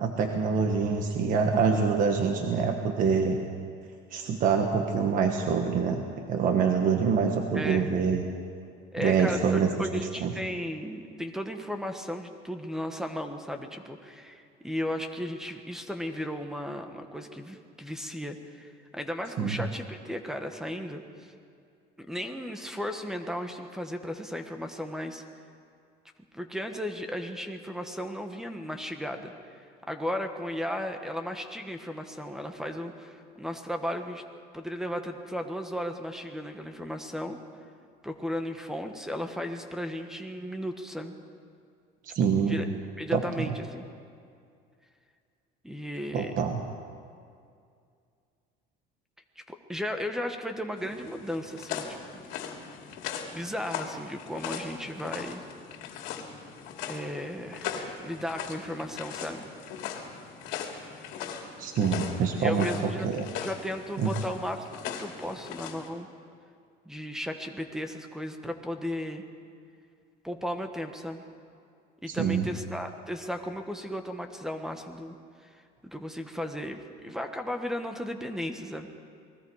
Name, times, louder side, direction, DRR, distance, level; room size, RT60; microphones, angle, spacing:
voice 1, 0.0-3.4 4.1-6.0 6.3-8.2 9.0-9.7 10.2-10.3 19.4-19.5 42.0-42.6 43.1-43.5 46.1-46.6 61.6-62.7 63.0-63.3 64.0-64.1 72.1-72.4, right 6 dB, 50° right, 4 dB, 1.4 m, -25 dB
voice 2, 7.5-8.0 8.9-21.3 22.0-25.2 26.3-34.2 34.5-37.4 38.0-41.2 42.4-42.7 43.0-43.8 45.6-46.3 49.4-51.9 52.1-52.2 53.3-55.4 56.9-59.5 62.4-63.1 63.4-66.1 66.8-69.2 70.2-71.2 72.0-75.2 75.4-78.9, equal, 5° right, 6 dB, 1.2 m, -35 dB
sound 1, 50.8-65.9, left 7 dB, 80° left, 2.5 m, -39 dB
28.5 x 20.0 x 4.8 m, 2.3 s
cardioid pair, 155°, 18 cm